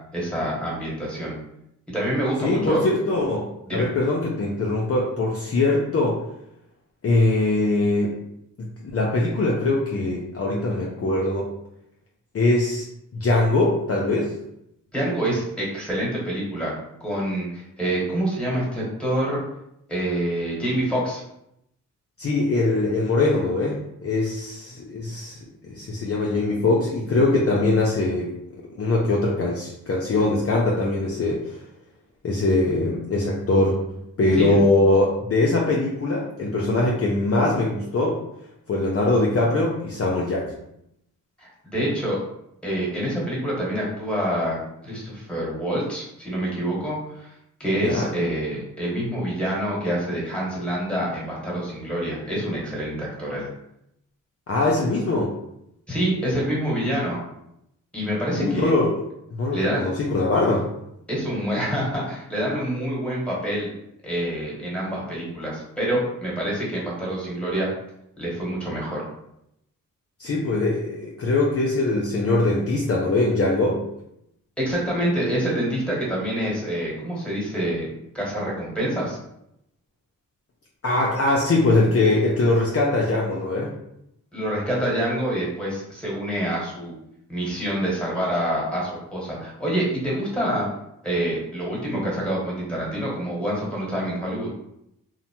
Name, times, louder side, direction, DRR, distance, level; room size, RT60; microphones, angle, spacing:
voice 1, 0.1-1.3 1.9-2.8 3.7-3.9 14.9-16.7 17.0-19.4 19.9-21.2 34.4-34.6 41.4-42.2 42.6-44.6 44.8-47.3 47.6-53.5 55.9-57.2 57.9-58.7 59.5-59.8 61.1-63.7 64.0-67.7 68.2-69.0 74.6-77.9 78.1-79.2 84.3-87.0 87.3-90.7 91.0-94.5, right 1 dB, 5° left, -5 dB, 1.3 m, -26 dB
voice 2, 2.4-6.2 7.0-8.1 8.6-11.5 12.3-12.8 13.1-14.3 22.2-25.4 25.6-28.3 28.8-31.6 32.2-38.2 38.7-40.5 47.8-48.1 54.5-55.3 58.3-58.9 59.3-60.7 70.2-73.8 80.8-83.7, left 2 dB, 45° left, -3 dB, 0.5 m, -22 dB
2.8 x 2.1 x 2.8 m, 0.80 s
cardioid pair, 65°, 33 cm